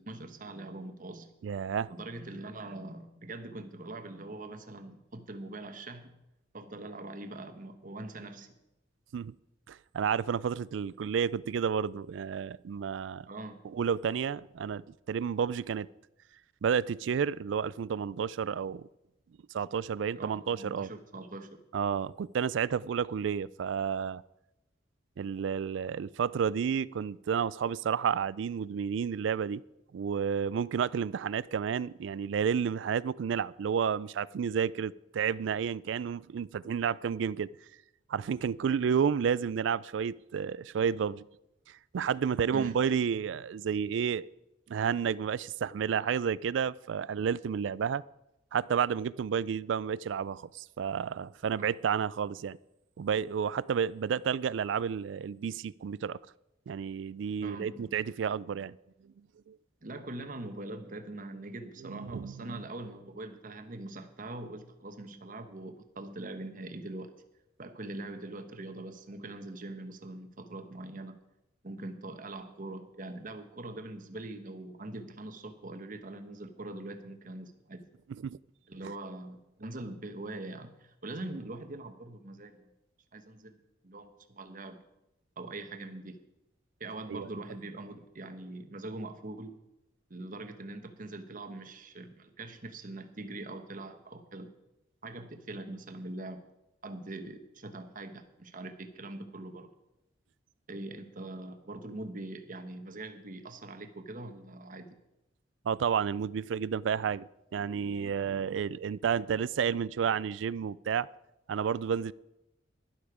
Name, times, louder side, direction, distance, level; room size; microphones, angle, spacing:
voice 1, 0.0-1.3 1.9-6.1 6.5-8.5 13.3-13.6 20.2-21.5 42.5-42.8 51.6-51.7 57.4-58.0 59.8-67.2 67.6-71.2 71.6-77.8 78.7-82.7 83.1-83.6 83.8-84.8 85.4-86.2 86.8-89.6 90.1-94.5 95.0-96.4 96.8-99.7 100.7-105.0, right 2 dB, 45° right, 1.1 m, -42 dB
voice 2, 1.4-1.9 9.1-9.3 9.7-13.3 13.7-14.8 15.1-15.9 16.6-18.9 19.5-20.9 21.7-24.2 25.2-29.6 29.9-37.5 38.1-41.2 41.7-44.3 44.7-48.0 48.5-52.6 53.0-56.2 56.7-58.8 59.5-59.6 61.9-62.6 78.2-78.4 78.8-78.9 87.1-87.3 105.7-111.1 111.5-112.1, right 7 dB, 75° right, 0.3 m, -31 dB
11.5 x 11.5 x 4.9 m
head